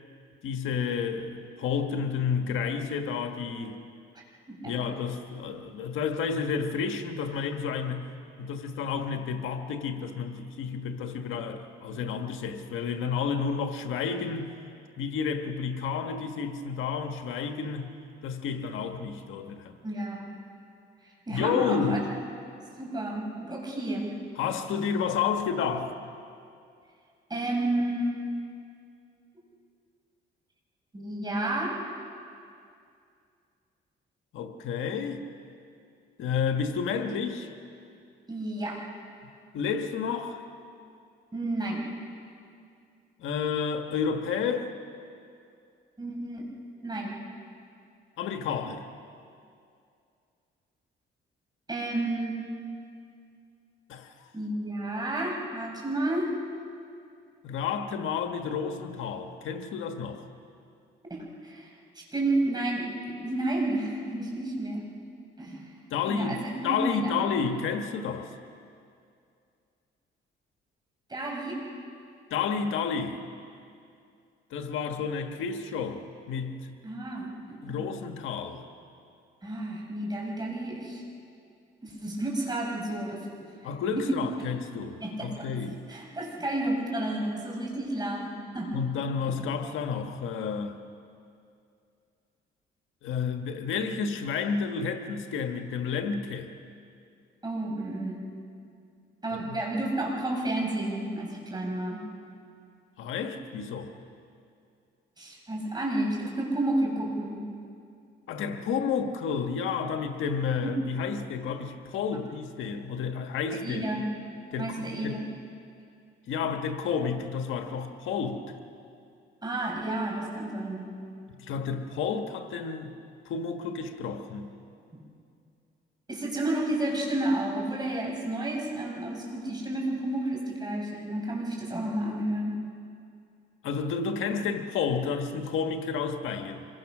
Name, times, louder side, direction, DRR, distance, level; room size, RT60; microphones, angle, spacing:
voice 1, 0.4-3.8 4.6-8.1 8.4-14.5 15.0-17.9 18.2-19.8 21.3-22.1 24.4-25.9 34.3-35.3 36.2-37.5 39.5-40.4 43.2-44.7 48.2-48.8 53.9-54.1 57.4-60.2 65.9-68.3 72.3-73.2 74.5-76.8 77.6-78.6 83.6-85.8 88.7-90.8 93.0-96.5 99.5-99.6 103.0-103.9 108.3-113.8 114.5-115.2 116.3-118.4 121.4-122.9 123.2-124.5 133.6-136.7, left 6 dB, 85° left, 6 dB, 1.5 m, -31 dB
voice 2, 4.5-4.9 19.8-20.3 21.3-22.0 22.8-24.1 27.3-28.2 30.9-31.8 38.3-38.8 41.3-41.8 46.0-46.5 46.8-47.2 51.7-52.4 54.3-56.3 61.0-61.7 61.9-64.8 65.4-65.7 66.1-67.2 71.1-71.6 76.8-77.8 79.4-81.0 81.8-83.7 84.0-84.5 85.0-85.6 85.9-88.8 89.2-89.3 97.4-98.2 99.2-102.0 105.2-107.4 110.6-110.7 113.5-114.1 114.6-115.2 119.4-120.9 124.9-125.0 126.1-132.6, right 1 dB, 20° right, -1 dB, 6.2 m, -31 dB
26.0 x 22.5 x 6.1 m, 2.4 s
cardioid pair, 90°, 20 cm